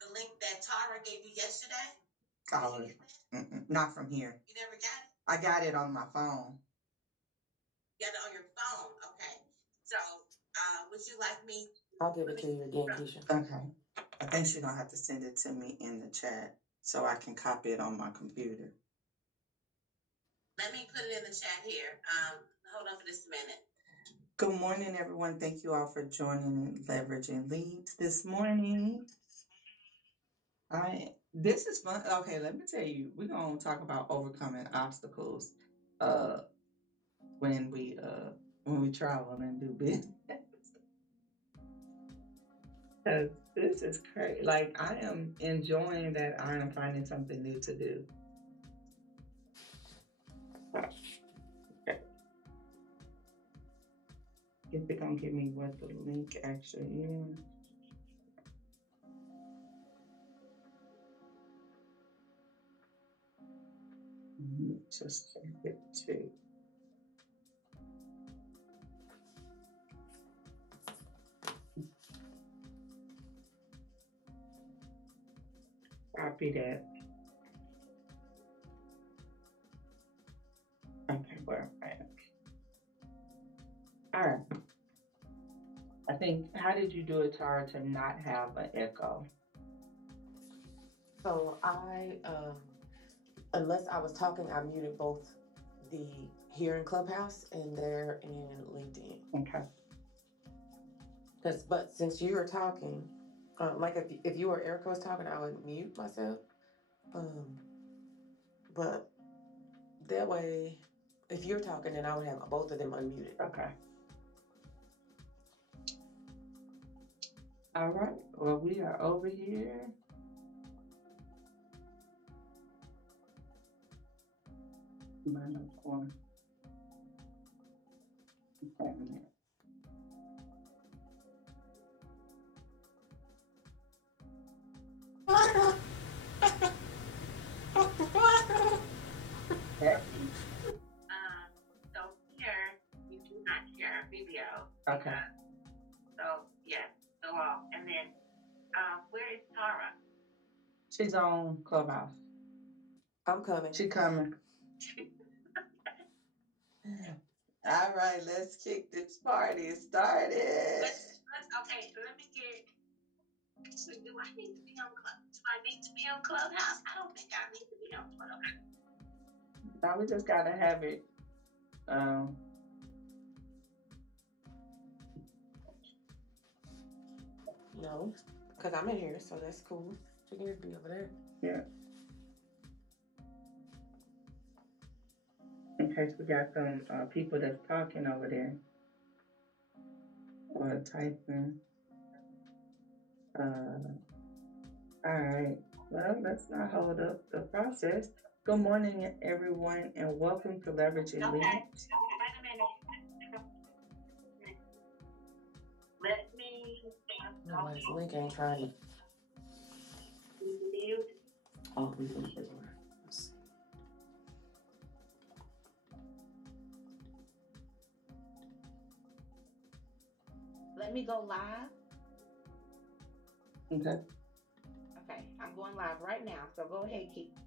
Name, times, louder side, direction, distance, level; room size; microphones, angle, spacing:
voice 1, 0.0-1.9 2.5-2.9 3.3-6.6 8.0-9.4 9.9-10.2 10.5-11.7 12.9-13.0 13.3-13.7 14.2-16.5 16.9-18.7 20.6-23.6 24.4-29.0 30.7-31.1 31.3-35.4 36.0-36.4 37.4-38.3 38.7-40.4 43.0-43.3 43.6-48.0 54.7-57.4 64.4-66.3 76.1-76.8 81.1-81.9 84.1-84.6 86.1-89.3 99.3-99.7 113.4-113.7 117.7-119.9 125.2-126.1 128.6-129.2 139.8-140.3 141.1-141.5 141.9-142.7 143.3-145.3 146.2-146.4 146.7-146.9 147.2-148.1 148.7-149.9 151.0-152.1 153.7-154.3 154.8-154.9 156.8-157.1 157.6-162.6 163.8-165.2 165.4-167.6 167.9-168.5 169.6-171.0 171.9-172.3 181.4-181.6 185.8-188.6 190.5-191.5 193.3-194.0 195.0-195.6 195.9-198.1 198.5-201.6 201.9-202.7 206.0-208.0 210.4-211.0 223.7-224.0, right 1 dB, 65° right, 0.8 m, -36 dB
voice 2, 12.0-13.2 29.5-29.7 33.3-33.4 35.3-35.5 37.2-37.4 38.0-38.4 39.6-39.8 41.5-43.1 46.3-46.9 48.3-50.0 50.3-51.9 52.4-54.0 54.6-54.9 56.8-58.3 59.0-63.1 63.4-64.6 65.5-65.7 66.9-67.0 67.3-67.4 67.7-71.6 72.0-73.4 74.3-75.8 76.8-80.2 80.8-81.1 82.0-82.2 83.0-84.1 85.2-86.1 89.5-93.2 93.5-99.3 100.4-106.7 107.0-108.3 108.6-110.8 111.3-113.4 113.9-115.4 115.7-117.5 120.1-123.9 124.5-125.3 126.6-128.1 128.4-128.5 128.9-129.2 129.6-133.6 134.2-135.8 136.4-137.9 138.6-139.8 140.7-142.3 142.9-143.8 144.1-144.2 145.5-146.5 147.3-148.8 149.3-149.9 150.2-150.6 152.3-152.9 153.3-153.8 154.7-155.4 161.4-161.8 162.4-162.5 163.6-164.9 166.0-166.3 167.9-169.8 171.5-171.7 172.7-173.6 174.4-176.0 176.6-181.4 181.9-182.3 183.2-184.7 185.4-185.8 189.0-189.4 189.7-190.6 191.9-193.4 194.1-195.1 203.1-205.9 207.2-209.1 209.3-210.5 211.5-215.4 215.9-217.5 218.1-219.6 220.3-220.8 222.0-223.6 224.6-225.7, left 3 dB, 20° left, 0.7 m, -45 dB
sound 1, 135.3-140.7, left 5 dB, 85° left, 0.4 m, -30 dB
voice 3, 220.8-221.7 225.0-227.3, equal, 5° left, 0.3 m, -42 dB
2.4 x 2.4 x 3.4 m
head